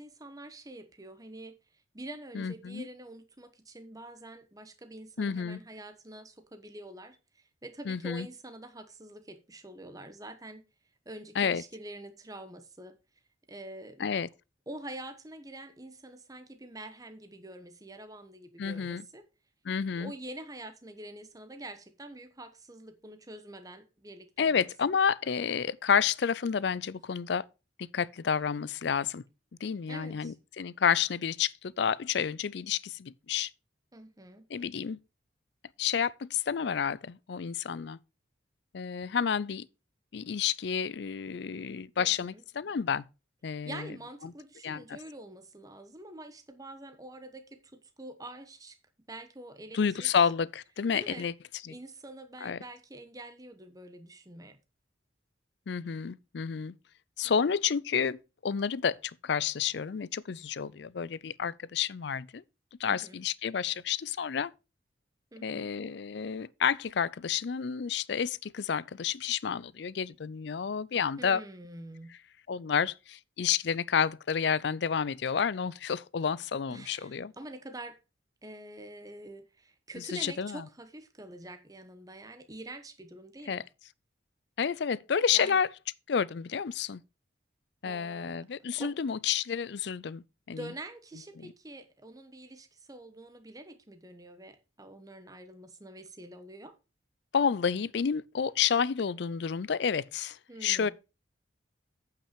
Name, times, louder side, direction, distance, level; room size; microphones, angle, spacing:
voice 1, 0.0-10.6 11.0-13.0 13.5-14.0 14.7-19.2 19.9-24.6 29.9-30.4 33.9-34.5 42.0-42.4 43.6-48.8 49.1-50.1 50.9-51.3 51.7-54.6 57.2-57.5 62.8-63.2 65.3-65.7 71.2-72.1 76.7-78.0 78.4-83.7 85.3-85.6 87.8-88.4 88.8-88.9 90.6-96.7 100.5-100.9, right 1 dB, 20° right, 1.1 m, -46 dB
voice 2, 2.3-2.9 5.2-5.6 7.9-8.3 11.4-11.6 14.0-14.3 18.6-19.0 19.7-20.1 24.4-27.4 27.8-29.2 29.6-33.5 34.5-35.0 35.8-38.0 38.7-39.7 40.1-43.0 43.4-43.9 44.2-44.3 44.6-44.8 49.7-51.3 51.6-51.7 52.4-52.6 55.7-56.7 57.2-59.0 59.2-62.4 62.8-64.5 65.4-71.4 72.5-77.3 80.0-80.6 83.5-83.6 84.6-85.7 86.1-87.0 87.8-90.7 97.3-100.9, left 7 dB, 60° left, 0.4 m, -30 dB
8.6 x 5.8 x 5.0 m
head